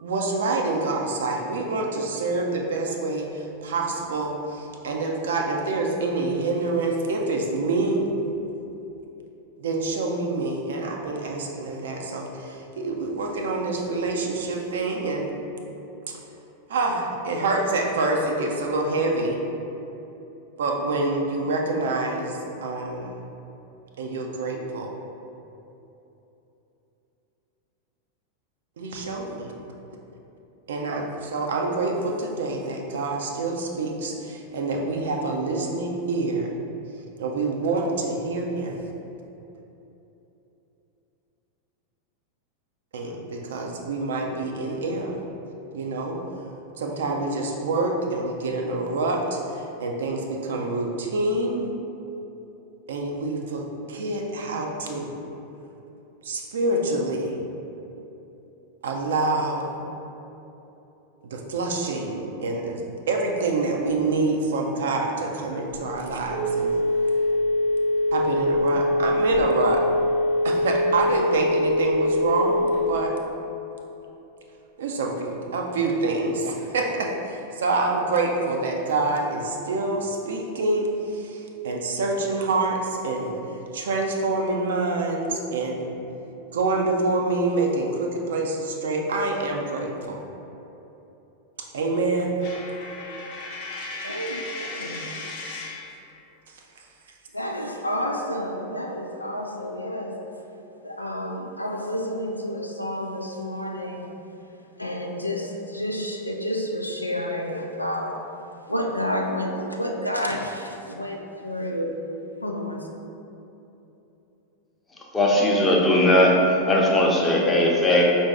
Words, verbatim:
what's right in God's sight. We want to serve the best way possible. And if God, if there's any hindrance, if it's me, then show me me. And I've been asking him that. So we're working on this relationship thing, and ah, it hurts at first. It gets a little heavy. But when you recognize um, and you're grateful, he showed me. And I, so I'm grateful today that God still speaks and that we have a listening ear and we want to hear him. And because we might be in error, you know. Sometimes we just work and we get in a rut and things become routine and we forget how to spiritually allow the flushing and everything that we need from God to come into our lives. I've been in a rut. I'm in a rut. I didn't think anything was wrong, but there's a few, a few things. So I'm grateful that God is still speaking and searching hearts and transforming minds and going before me, making crooked places straight. I am grateful. Amen. That is awesome. That is awesome. Yes. Um, I was listening to a song this morning, and just, just, it just was sharing about what God went, what God went through. Hold on. While she's uh, doing that, I just want to say, hey, Faye.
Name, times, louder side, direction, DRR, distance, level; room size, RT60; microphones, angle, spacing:
voice 1, 0.0-8.1 9.6-15.3 16.1-16.2 16.7-19.4 20.6-23.2 24.0-24.9 28.8-29.5 30.7-36.5 37.2-38.8 42.9-45.2 45.7-46.2 46.8-51.7 52.9-55.1 56.2-57.4 58.8-59.8 61.3-66.8 67.0-67.3 68.1-69.9 70.4-73.1 74.8-83.4 83.7-85.9 86.5-90.2 91.7-92.3, right 2 dB, 60° right, 1 dB, 0.5 m, -26 dB
Telephone, 65.7-73.1, left 1 dB, 90° right, 0.9 m, -23 dB
Coin (dropping), 92.4-95.9, left 3 dB, 50° left, 0.7 m, -36 dB
voice 2, 94.0-95.0 97.3-100.2 100.8-104.2 104.8-108.4 108.7-112.1 112.4-112.9, equal, 85° left, 2 dB, 0.4 m, -30 dB
voice 3, 115.1-118.0, left 1 dB, 15° left, -3 dB, 0.7 m, -19 dB
5.2 x 2.6 x 3.5 m, 3.0 s
figure-of-eight pair, 90°, 0 cm